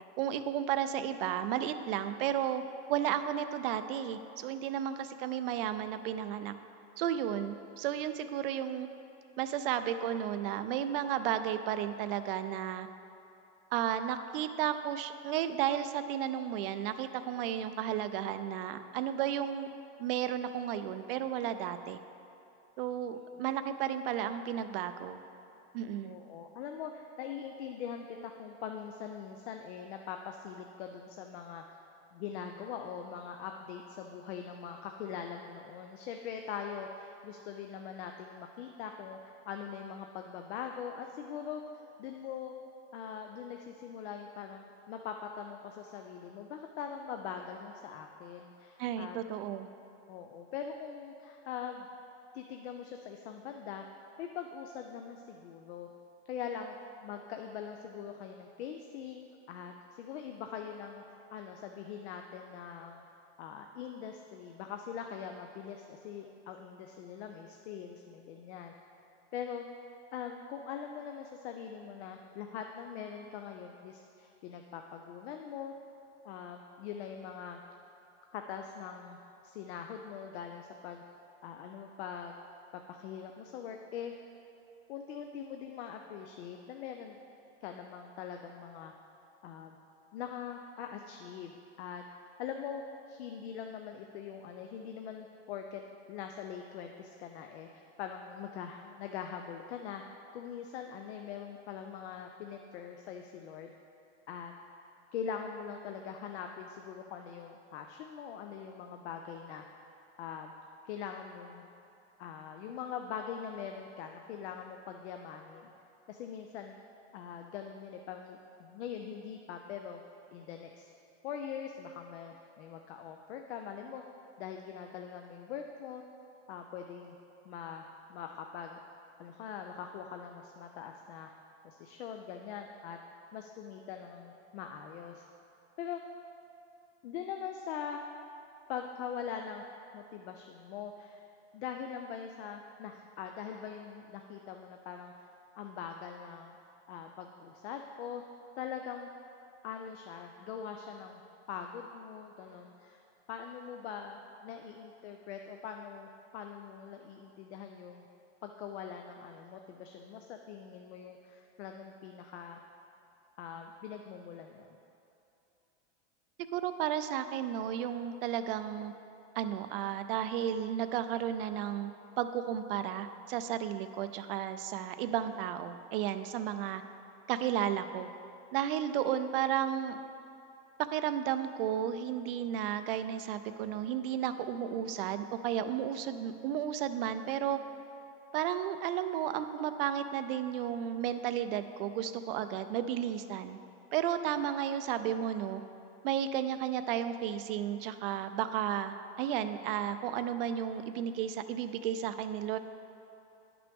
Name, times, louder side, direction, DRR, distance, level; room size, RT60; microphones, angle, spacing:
voice 1, 0.2-2.6 2.9-6.5 7.0-8.9 9.4-12.9 13.7-19.7 20.0-22.0 22.8-25.2 25.7-26.2 48.8-49.7 166.5-168.9 169.4-171.9 172.2-176.8 177.3-178.1 178.5-180.0 180.9-187.6 188.3-193.6 193.9-195.6 196.0-202.6, right 10 dB, 55° right, 10 dB, 0.4 m, -33 dB
voice 2, 26.0-31.6 32.1-41.6 42.0-42.5 42.9-49.2 50.1-51.9 52.3-53.8 54.2-55.9 56.3-56.7 57.0-63.0 63.4-68.7 69.3-69.6 70.1-75.7 76.2-77.6 78.3-79.2 79.4-81.0 81.4-82.3 82.7-84.1 84.9-87.2 87.6-88.9 89.4-89.8 90.1-92.0 92.4-95.8 96.1-100.0 100.3-103.7 104.3-104.5 105.1-109.7 110.2-110.5 110.8-111.6 112.2-115.7 116.1-116.7 117.1-120.0 120.3-120.9 121.2-124.0 124.4-126.0 126.5-127.2 127.4-128.8 129.2-131.3 131.6-133.0 133.3-135.2 135.8-136.0 137.0-138.0 138.7-139.6 139.9-141.2 141.5-145.3 145.5-146.6 146.9-148.3 148.6-149.1 149.6-151.2 151.5-153.0 153.3-158.1 158.4-162.6 163.4-164.8, left 8 dB, 65° left, 4 dB, 0.6 m, -42 dB
10.5 x 5.9 x 3.5 m, 2.8 s
supercardioid pair, 165°, 35 cm